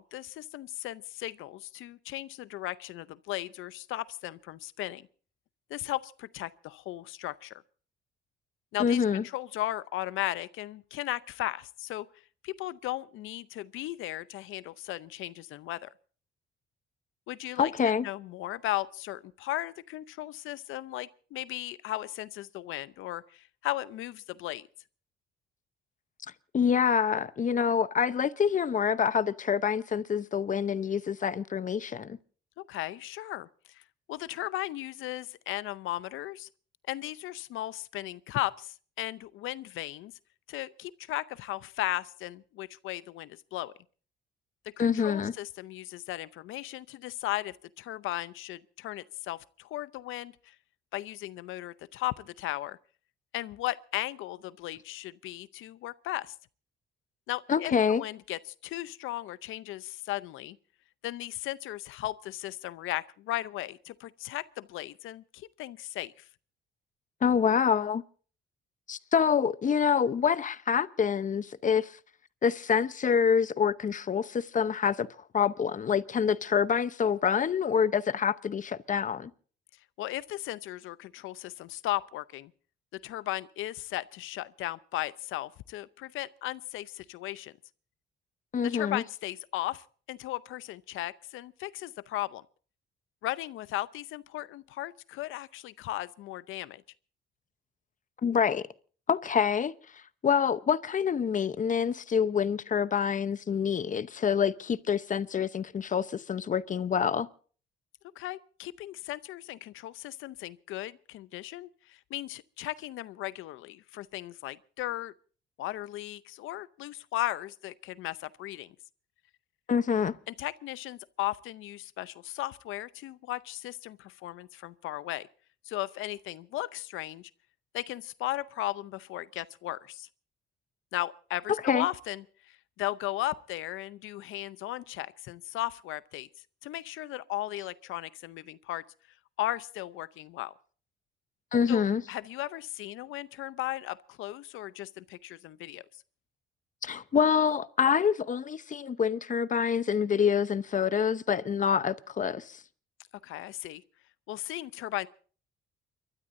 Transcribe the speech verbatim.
The system sends signals to change the direction of the blades or stops them from spinning. This helps protect the whole structure. Now, these Mm-hmm. controls are automatic and can act fast, so people don't need to be there to handle sudden changes in weather. Would you like to Okay. know more about certain part of the control system, like maybe how it senses the wind or how it moves the blades? Yeah, you know, I'd like to hear more about how the turbine senses the wind and uses that information. Okay, sure. Well, the turbine uses anemometers, and these are small spinning cups and wind vanes to keep track of how fast and which way the wind is blowing. The control Mm-hmm. system uses that information to decide if the turbine should turn itself toward the wind by using the motor at the top of the tower and what angle the blade should be to work best. Now, if the Okay. wind gets too strong or changes suddenly, then these sensors help the system react right away to protect the blades and keep things safe. Oh, wow. So, you know, what happens if the sensors or control system has a problem? Like, can the turbine still run or does it have to be shut down? Well, if the sensors or control system stop working, the turbine is set to shut down by itself to prevent unsafe situations. The Mm-hmm. turbine stays off until a person checks and fixes the problem. Running without these important parts could actually cause more damage. Right. Okay. Well, what kind of maintenance do wind turbines need to like keep their sensors and control systems working well? Okay, keeping sensors and control systems in good condition means checking them regularly for things like dirt, water leaks, or loose wires that could mess up readings. Mm-hmm. And technicians often use special software to watch system performance from far away. So if anything looks strange, they can spot a problem before it gets worse. Now, every so Okay. often, they'll go up there and do hands on checks and software updates to make sure that all the electronics and moving parts are still working well. So, Mm-hmm. have you ever seen a wind turbine up close or just in pictures and videos? Well, I've only seen wind turbines in videos and photos, but not up close. Okay, I see. Well, seeing turbines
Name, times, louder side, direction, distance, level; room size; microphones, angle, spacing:
voice 1, 0.0-5.1 5.7-7.6 8.7-12.1 12.4-15.9 17.3-24.7 32.6-33.8 34.1-36.5 36.9-40.1 40.5-43.7 44.7-50.6 50.9-52.8 53.3-56.3 57.3-60.6 61.0-66.3 80.0-82.5 82.9-87.5 88.6-92.4 93.2-96.8 108.2-115.1 115.6-118.8 120.3-125.3 125.7-127.3 127.7-130.1 130.9-136.3 136.6-138.8 139.4-140.5 141.7-145.8 153.2-153.8 154.3-155.1, left 16 dB, 85° left, 0.6 m, -36 dB
voice 2, 8.8-9.2 17.6-18.1 26.5-32.2 44.8-45.3 57.5-58.0 67.2-68.0 68.9-71.9 72.4-75.1 75.3-79.3 88.5-89.0 98.2-98.6 99.1-99.7 100.2-107.3 119.7-120.2 131.7-131.9 141.5-142.0 146.8-152.6, left 7 dB, 40° left, 0.8 m, -26 dB
29.5 x 13.0 x 2.6 m
cardioid pair, 90°, 20 cm